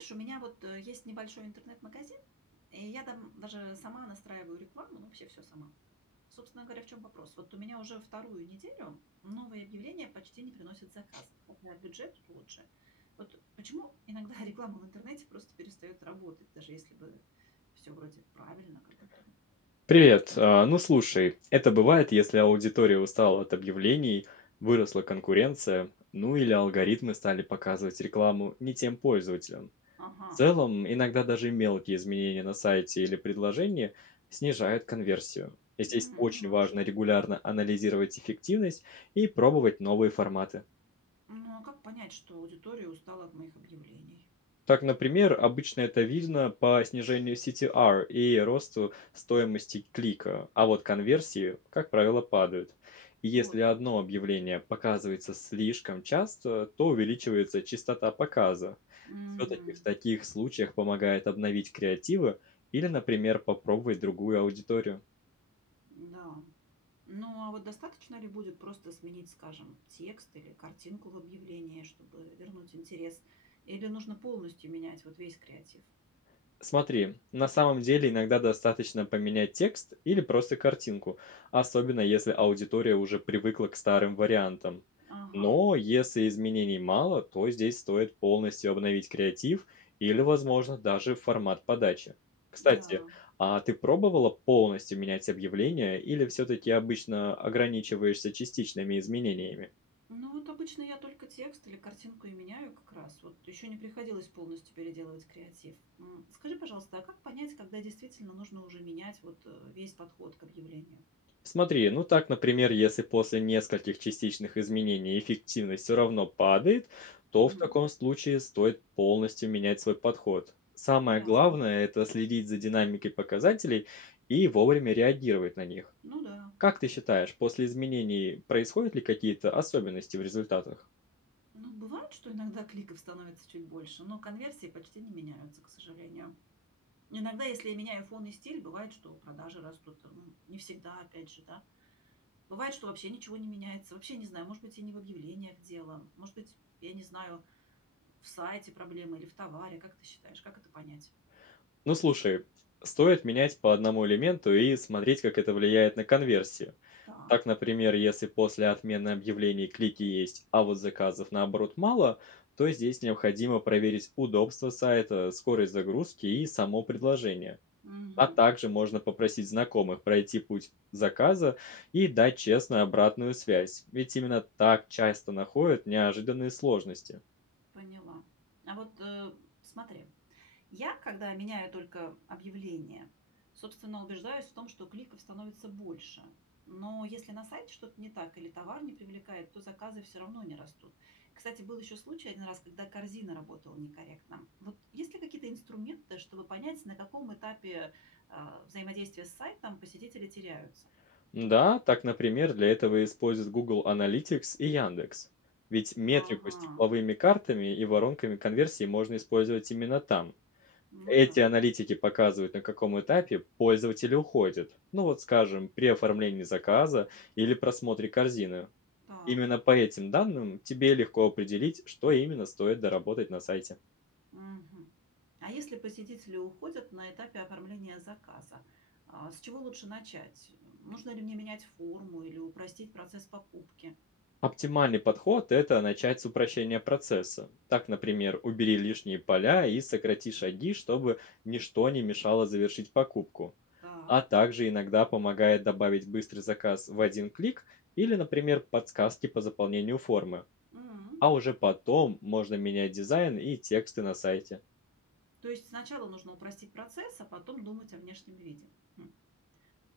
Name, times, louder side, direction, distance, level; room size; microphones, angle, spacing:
voice 1, 0.0-2.2 2.7-5.7 6.3-11.2 11.6-12.6 13.2-17.2 17.8-19.1 30.0-30.4 35.9-36.8 41.3-44.2 53.3-53.6 59.0-59.8 65.9-66.5 67.1-75.8 85.1-85.6 92.6-93.1 100.1-111.0 117.4-117.7 121.0-121.6 126.0-126.6 131.5-136.4 137.1-141.6 142.5-146.5 146.8-147.4 148.2-151.1 157.1-157.4 167.8-168.3 177.7-178.3 178.6-183.1 183.6-186.3 186.7-200.8 206.1-206.9 210.9-211.4 219.1-219.4 224.3-224.9 225.4-233.9 243.8-244.1 250.7-251.2 255.4-259.2, right 2 dB, 85° right, 1.0 m, -45 dB
voice 2, 19.9-29.7 30.4-34.1 34.4-35.5 35.8-40.6 44.7-59.1 59.9-62.4 62.7-65.0 76.6-79.7 80.1-84.8 85.3-92.1 92.5-99.7 111.5-120.4 120.8-125.8 126.6-130.8 151.4-151.5 151.9-152.4 152.8-156.6 156.9-157.0 157.3-167.6 168.2-170.7 170.9-177.0 201.3-205.2 205.7-206.5 206.8-210.3 211.1-214.6 214.9-218.7 219.3-221.7 222.0-223.6 234.4-237.5 237.7-243.5 244.1-247.5 248.0-250.4 251.2-254.4, left 5 dB, 35° left, 0.3 m, -28 dB
4.1 x 2.3 x 2.4 m
head